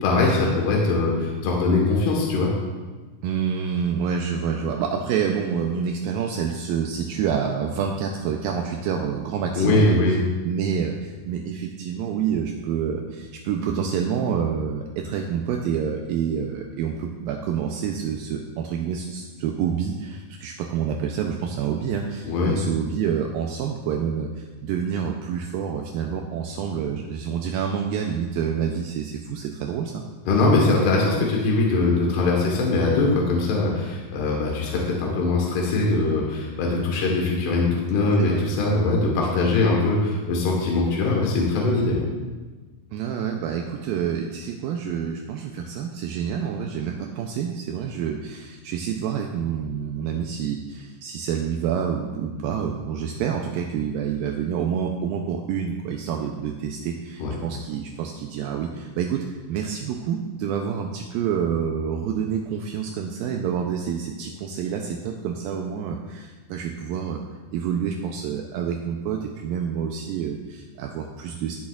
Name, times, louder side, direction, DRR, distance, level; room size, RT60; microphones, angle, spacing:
voice 1, 0.0-2.5 9.6-10.2 22.2-22.5 30.3-42.0 57.2-57.3, left 2 dB, 85° left, -2 dB, 3.4 m, -21 dB
voice 2, 3.2-10.0 10.4-30.0 38.2-38.5 42.9-67.2 67.5-71.6, right 7 dB, 85° right, 2 dB, 2.1 m, -28 dB
18.5 x 6.4 x 2.4 m, 1.3 s
omnidirectional pair, 4.6 m